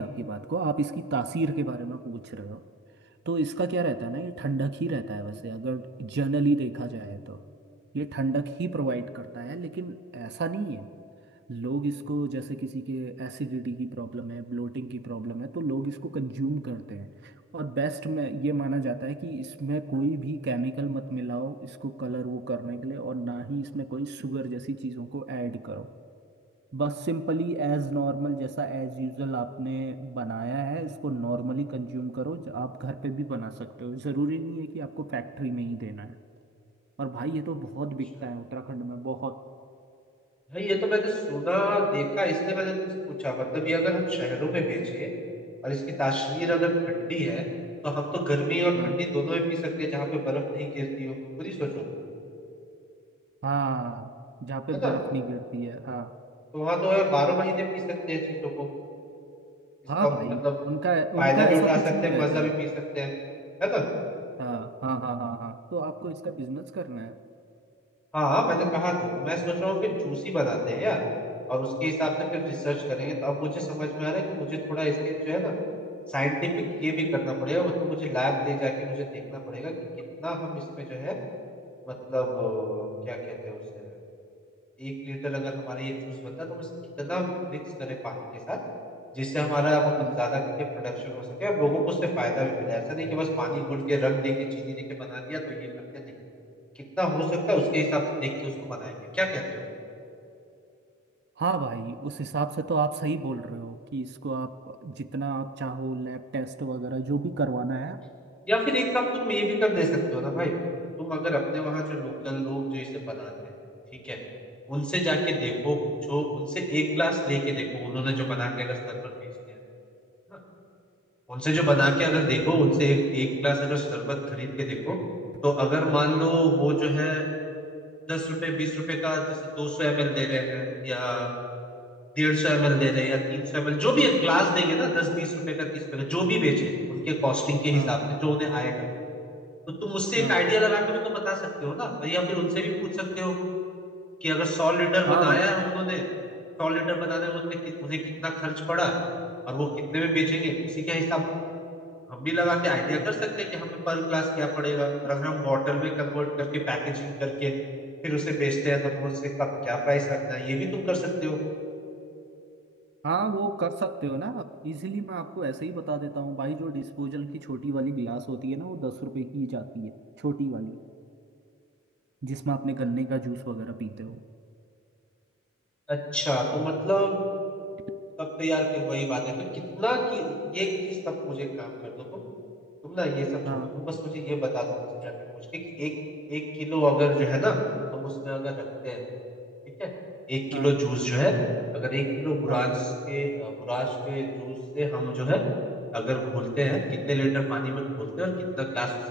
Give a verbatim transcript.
आपकी बात को, आप इसकी तासीर के बारे में पूछ रहे हो, तो इसका क्या रहता है ना, ये ठंडक ही रहता है। वैसे अगर जनरली देखा जाए तो ये ठंडक ही प्रोवाइड करता है, लेकिन ऐसा नहीं है। लोग इसको, जैसे किसी के एसिडिटी की प्रॉब्लम है, ब्लोटिंग की प्रॉब्लम है, तो लोग इसको कंज्यूम करते हैं। और बेस्ट में ये माना जाता है कि इसमें कोई भी केमिकल मत मिलाओ इसको कलर वो करने के लिए, और ना ही इसमें कोई शुगर जैसी चीज़ों को ऐड करो। बस सिंपली एज़ नॉर्मल, जैसा एज़ यूजुअल आपने बनाया है, इसको नॉर्मली कंज्यूम करो। आप घर पे भी बना सकते हो, ज़रूरी नहीं है कि आपको फैक्ट्री में ही देना है। और भाई ये तो बहुत बिकता है उत्तराखंड में, बहुत। भाई ये तो मैंने सुना देखा, इसलिए मैंने तुमसे पूछा। मतलब ये अगर हम शहरों में बेचे और इसकी तासीर अगर ठंडी है, तो हम तो गर्मी और ठंडी हाँ दोनों में पी सकते हैं, जहाँ पे बर्फ नहीं गिरती हो। खुद ही सोचो, हाँ, जहाँ पे है ना। बर्फ़ नहीं गिरती है, हाँ। तो वहां तो है बारह महीने पी सकते हैं चीजों को। हाँ इसका भाई, मतलब उनका उनका फायदा भी ऐसा उठा कुछ सकते नहीं हैं, मजा रहता भी है। पी सकते हैं, है ना। हाँ हाँ हाँ हाँ हाँ, तो आपको इसका बिजनेस करना है। हाँ हाँ, मैंने कहा तो मैं सोच रहा हूँ कि जूस ही बनाते हैं यार, और उसके हिसाब से फिर रिसर्च करेंगे। तो अब मुझे समझ में आ रहा है कि मुझे थोड़ा इसके जो है ना साइंटिफिक ये भी करना पड़ेगा। मतलब मुझे लैब ले जाके मुझे देखना पड़ेगा कि कितना हम इसमें जो है, मतलब अ, क्या कहते हैं उसे, एक लीटर अगर हमारा ये जूस बनता है तो हम इसमें कितना मिक्स करें पानी के साथ, जिससे हमारा मतलब हाँ ज्यादा करके प्रोडक्शन हो सके और लोगों को उससे फायदा भी मिले। ऐसा नहीं कि बस पानी घोल के रंग दे के चीनी दे के बना दिया तो ये करते नहीं। कितना हो सकता है उसके हिसाब से देख के उसको बनाएंगे, क्या कहते हो। हाँ भाई, उस हिसाब से तो आप सही बोल रहे हो कि इसको आप जितना आप चाहो लैब टेस्ट वगैरह जो भी करवाना है। या फिर एक काम तुम ये भी कर दे सकते हो ना भाई, तुम अगर अपने वहां जो लोकल लोग जो इसे बनाते हैं, ठीक है, उनसे जाके देखो, पूछो उनसे, एक ग्लास लेके देखो उन्होंने जो बना के अगर शरबत बेच दिया है ना, उनसे जो बना के अगर देखो, उनसे एक एक गिलास अगर शरबत खरीद के देखो, तो अगर मान लो वो जो है दस रुपए बीस रुपए का जैसे दो सौ एम एल दे रहे हैं, या डेढ़ सौ एम एल दे रहे हैं, या तीन सौ एम एल जो भी ग्लास देंगे ना, दस बीस रुपए का तीस रुपए का जो भी बेचे उनके कॉस्टिंग के हिसाब से हाँ जो उन्हें आएगा, तो तुम उससे एक आइडिया हाँ लगा के भी तो बता सकते हो ना। या फिर उनसे भी पूछ सकते हो कि अगर सौ लीटर हाँ बनाया भाई, है उन्होंने, सौ लीटर बनाने में उन्हें कि- उन्हें कितना खर्च पड़ा और वो कितने में बेचेंगे, उसी के हिसाब हम भी लगा के आइडिया कर सकते हैं कि हमें पर ग्लास क्या पड़ेगा। और अगर हम बॉटल में कन्वर्ट करके पैकेजिंग करके फिर उसे बेचते हैं, तो फिर उससे कब क्या प्राइस रखना है, ये भी तुम कर सकते हो। हाँ वो कर सकते हो ना आप इजीली। मैं आपको ऐसे ही बता देता हूँ भाई, जो डिस्पोजल की छोटी वाली गिलास होती है ना, वो दस रुपए की ही जाती है, छोटी वाली, जिसमें अपने गन्ने का जूस वगैरह पीते हो। अच्छा, तो मतलब तब तो यार फिर वही बात है, फिर कितना की ये चीज, तब मुझे एक काम कर दो तुम तुम ना ये सब छोड़ो, तुम हाँ बस मुझे ये बता दो उनसे जाके पूछ के कि एक एक किलो अगर जो है ना हम उसमें अगर रखते हैं, ठीक है, एक किलो हाँ जूस जो है, अगर एक किलो बुरांस हाँ के अ, बुराश के जूस से हम जो है अगर घोलते हैं, कितने लीटर पानी में घोलते हैं और कितना ग्लास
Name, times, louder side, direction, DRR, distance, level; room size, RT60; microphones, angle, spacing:
voice 1, 0.0-2.6 3.3-7.4 7.9-10.9 11.5-25.9 26.7-36.1 37.0-39.4 48.7-49.0 53.4-54.1 54.4-56.1 59.9-62.5 64.4-67.1 90.0-90.2 101.4-108.0 137.7-137.9 140.2-140.4 145.1-145.5 163.0-169.9 170.2-170.8 172.2-174.2 183.4-183.7 190.5-190.7 192.5-192.7, right 3 dB, 50° right, 10 dB, 0.5 m, -30 dB
voice 2, 40.5-42.9 43.2-45.1 45.6-47.4 47.8-51.8 54.7-54.9 56.5-57.8 58.1-58.7 60.0-60.2 60.4-60.5 61.2-62.7 62.9-63.1 63.6-63.8 68.1-71.0 71.5-75.5 76.1-76.5 76.8-79.7 80.2-81.2 81.8-83.2 83.4-83.9 84.8-86.7 87.0-88.6 89.1-90.4 90.7-96.1 97.0-99.6 108.5-110.5 111.0-113.3 114.0-114.2 114.7-119.0 119.5-119.6 120.3-120.4 121.3-125.0 125.4-127.2 128.1-129.2 129.6-131.3 132.2-135.7 135.9-138.8 139.8-143.3 144.2-146.0 146.6-147.4 147.8-148.9 149.5-151.2 152.1-157.5 158.0-161.4 175.9-177.2 178.2-179.3 179.7-182.2 182.8-183.4 183.7-185.1 185.8-185.9 186.3-187.6 187.9-189.0 189.8-189.9 190.3-191.3 191.7-195.4 195.9-196.8 197.1-198.9, equal, 5° left, -2 dB, 3.2 m, -27 dB
24.0 x 23.0 x 2.5 m, 2.6 s
head